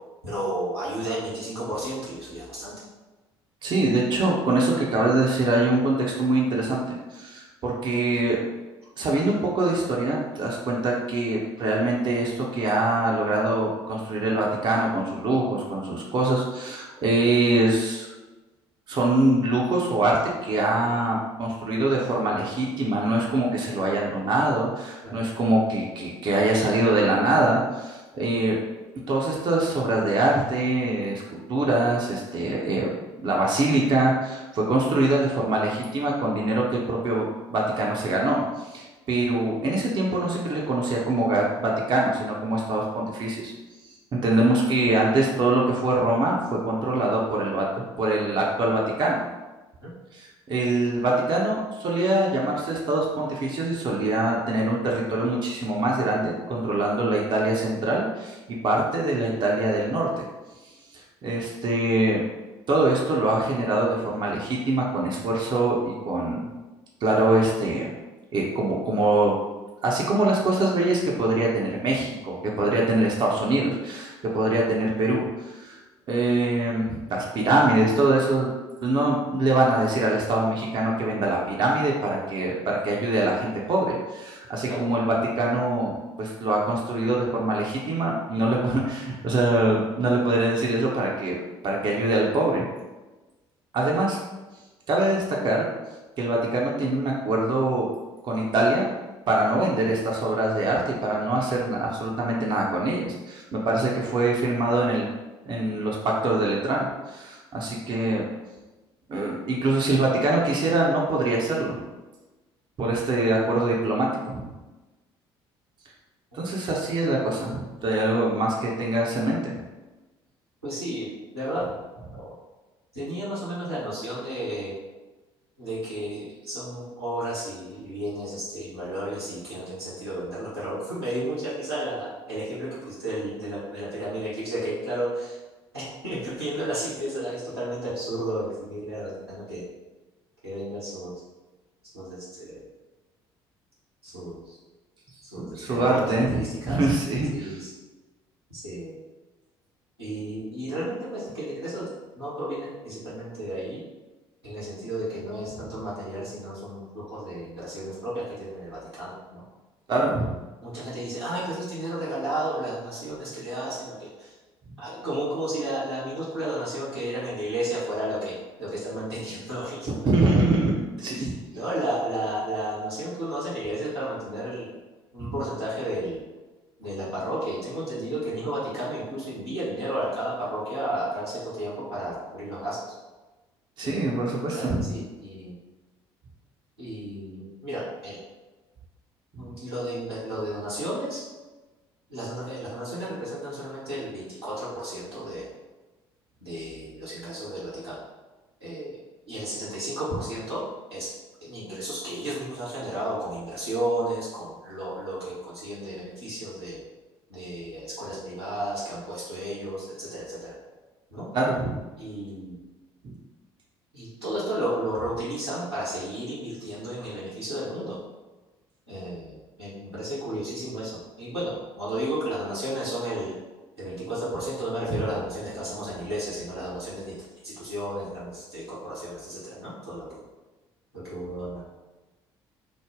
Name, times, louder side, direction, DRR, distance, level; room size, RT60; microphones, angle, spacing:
voice 1, 0.2-2.8 25.0-25.2 49.8-49.9 84.7-84.9 116.3-116.4 120.6-121.6 122.1-122.3 122.9-124.7 125.6-135.4 135.7-139.6 140.4-141.1 141.9-142.6 144.0-144.6 145.3-146.9 147.3-147.7 148.5-148.9 150.0-151.9 152.1-153.8 154.4-159.4 160.6-164.3 164.8-170.1 170.4-170.5 171.2-171.3 171.5-174.7 175.1-176.2 176.8-182.8 183.8-184.1 184.5-185.6 186.8-188.2 189.4-191.2 192.1-195.5 196.4-198.0 198.6-199.0 199.3-200.6 200.9-201.1 201.4-206.8 207.3-210.6 211.1-211.3 212.0-212.6 213.9-218.0 218.9-223.3 223.8-227.1 227.4-230.1 230.9-231.6, right 1 dB, 90° right, -10 dB, 1.1 m, -32 dB
voice 2, 3.6-8.4 9.0-18.1 18.9-28.6 29.1-43.5 44.1-49.2 50.1-58.4 58.6-60.2 60.9-62.2 62.7-66.5 67.0-67.9 68.3-69.3 69.8-75.8 76.1-78.5 78.8-85.9 86.2-91.4 91.6-92.7 93.7-94.2 94.9-95.7 96.2-97.9 98.2-98.9 99.3-105.1 105.5-108.2 109.1-111.8 112.8-114.5 116.3-119.6 145.4-147.6 159.9-160.3 169.9-171.3 175.2-175.3 183.8-184.9 211.3-211.8 213.0-213.2 224.9-225.0, right 2 dB, 35° right, -2 dB, 0.6 m, -24 dB
3.3 x 2.0 x 3.5 m, 1.2 s
figure-of-eight pair, 50°, 13 cm